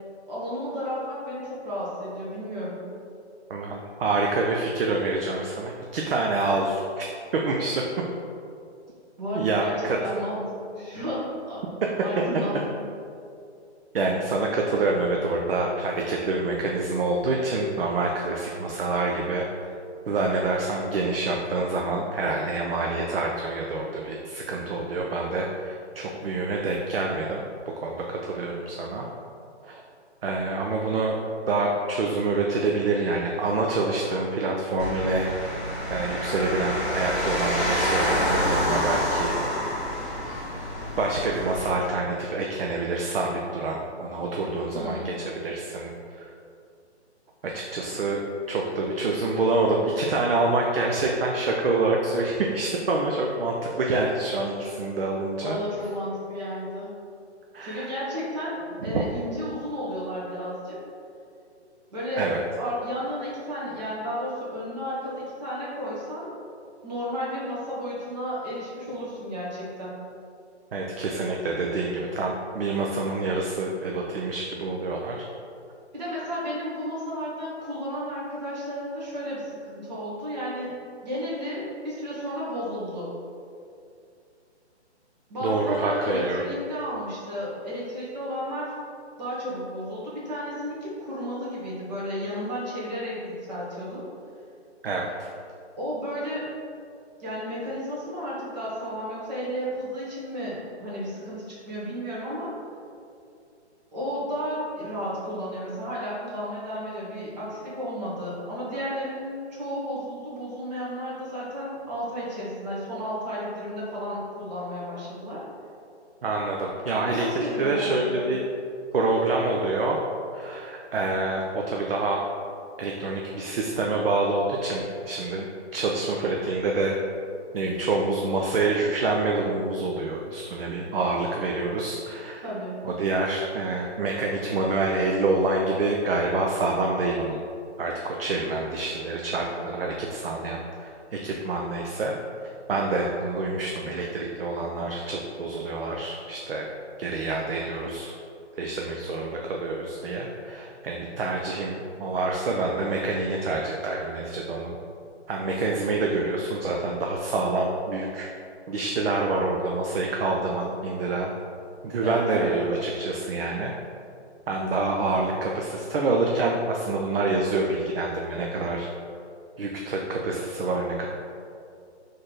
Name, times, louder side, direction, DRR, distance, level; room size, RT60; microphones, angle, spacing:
voice 1, 0.3-2.9 9.2-11.6 12.0-12.8 44.7-45.1 55.4-56.9 57.6-60.8 61.9-62.3 62.6-66.3 66.8-70.0 75.9-80.7 81.0-83.1 85.3-88.8 89.2-94.0 95.8-96.5 97.2-102.5 103.9-115.4 117.0-118.3 132.4-132.8 162.0-162.6, equal, 40° right, -7 dB, 1.4 m, -32 dB
voice 2, 3.5-7.8 9.3-10.0 13.9-19.7 20.1-29.1 29.6-29.8 30.2-31.2 31.5-35.3 35.9-39.3 41.0-45.9 46.2-46.3 47.4-48.2 48.5-55.6 57.5-57.9 58.9-59.0 62.2-62.4 70.7-75.2 85.4-86.4 94.8-95.3 116.2-118.4 118.9-120.0 120.3-122.2 122.8-127.0 127.5-132.5 132.8-137.4 137.8-142.1 142.7-146.7 147.0-148.1 148.6-154.8 155.3-158.3 158.7-161.3 161.8-163.7 164.5-168.9 169.6-171.1, right 3 dB, 60° right, 0 dB, 0.5 m, -27 dB
sound 1, 34.8-41.7, equal, 15° left, 1.3 m, -27 dB
4.2 x 3.3 x 3.9 m, 2.5 s
hypercardioid pair, 170°, 34 cm